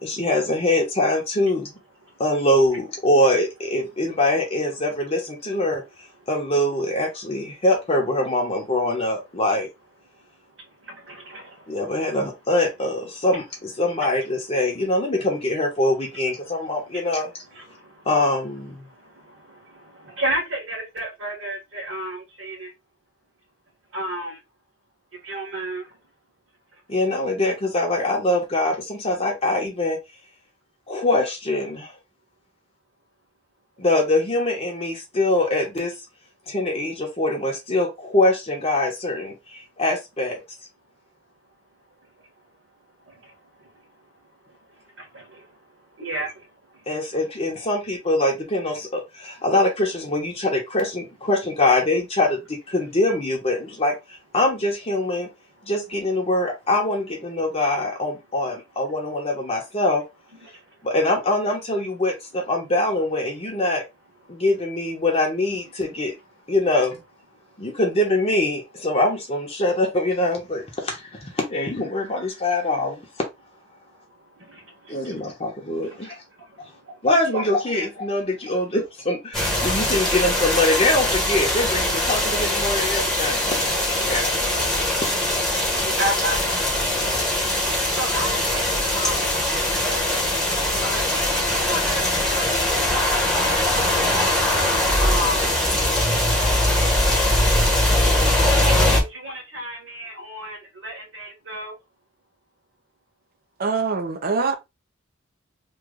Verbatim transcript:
she has ahead time to unload, or if anybody has ever listened to her unload, it actually helped her with her mama growing up. Like, you ever had a, a, a some somebody to say, you know, let me come get her for a weekend because her mom, you know. Um, Can I take that a step further, um, Shannon? Um, if you don't mind. Yeah, not only that, because I like I love God, but sometimes I, I even question the the human in me still at this tender age of forty-one, still question God's certain aspects. Yeah. And, and and some people, like, depending on a lot of Christians, when you try to question question God, they try to de- condemn you. But it's like, I'm just human, just getting in the Word. I want to get to know God on on a one-on-one level myself. But and I'm I'm, I'm telling you what stuff I'm battling with, and you not giving me what I need to get. You know, you condemning me, so I'm just gonna shut up. You know, but yeah, you can worry about these five dollars. Get my pocketbook. Why is when your kids know that you owe them some, when you can get them some money, they don't forget. They bring you talking to them more than everything. Do you want to chime in on letting things go? Um, I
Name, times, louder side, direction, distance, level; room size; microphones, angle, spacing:
voice 1, 0.0-1.7 2.2-5.8 6.3-9.7 11.7-17.3 18.0-18.9 26.9-30.0 30.9-31.9 33.8-36.0 36.5-40.4 46.9-55.3 55.6-60.0 60.8-63.8 64.3-66.1 66.5-67.0 67.6-73.2 74.9-76.1 77.0-84.4 85.0-85.1, left 1 dB, 30° left, 0.8 m, -23 dB
voice 2, 10.8-11.8 17.5-18.1 19.0-22.7 23.9-24.4 25.2-25.9 43.1-43.3 45.0-45.5 46.0-46.5 46.7-46.8 60.4-60.5 74.4-75.2 75.8-76.9 77.3-77.5 85.8-86.4 88.0-93.2 93.5-95.6 98.5-101.7, right 1 dB, 90° right, 1.3 m, -33 dB
sound 1, 79.3-99.0, left 1 dB, ahead, 1.0 m, -21 dB
voice 3, 103.6-104.5, right 4 dB, 50° right, 0.5 m, -23 dB
3.1 x 2.2 x 3.6 m
head